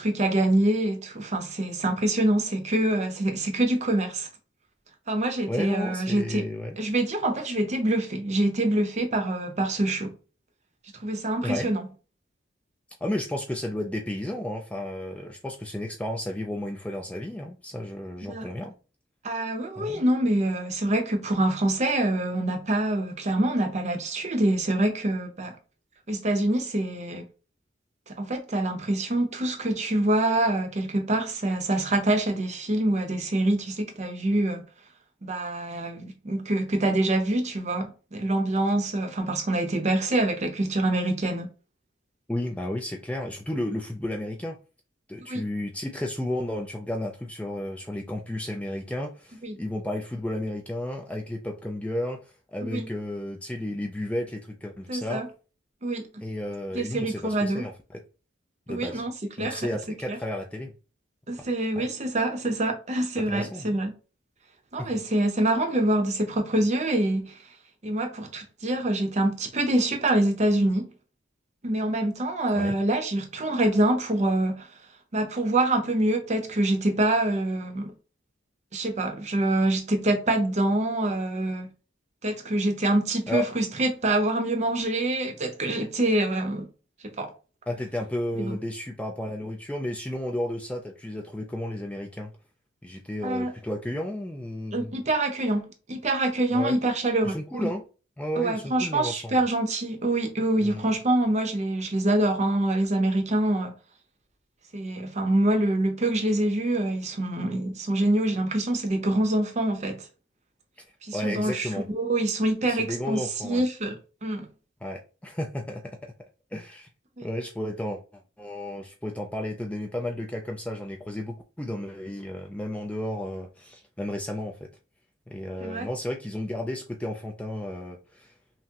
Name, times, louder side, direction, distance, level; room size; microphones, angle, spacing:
voice 1, 0.0-4.3 5.1-6.4 6.8-10.1 11.0-11.9 18.3-18.5 19.2-25.6 26.1-27.2 28.1-34.6 35.2-41.5 45.3-45.4 49.4-49.6 52.6-52.9 54.9-55.3 55.8-56.1 56.7-57.6 58.7-59.1 59.4-59.7 60.1-60.2 61.3-63.9 64.7-67.3 67.8-70.9 71.6-74.7 75.1-77.9 78.7-81.7 82.2-86.7 87.0-87.3 88.4-88.6 93.2-93.5 94.7-97.7 98.4-103.7 104.7-110.0 111.0-114.5 117.2-117.3 125.6-125.9, right 1 dB, 35° right, 0.7 m, -25 dB
voice 2, 5.5-6.8 11.4-11.7 13.0-18.7 19.8-20.0 42.3-44.6 45.1-55.2 56.2-58.0 58.7-59.0 59.4-60.7 61.8-61.9 63.3-63.8 64.8-64.9 72.5-72.8 83.3-83.5 87.7-92.3 92.8-94.9 96.5-96.8 97.2-97.8 98.2-99.4 100.6-100.9 111.1-111.9 112.7-113.7 114.8-116.1 116.5-116.9 117.2-124.7 125.3-128.3, left 1 dB, 5° left, 0.3 m, -33 dB
5.7 x 2.1 x 2.8 m
head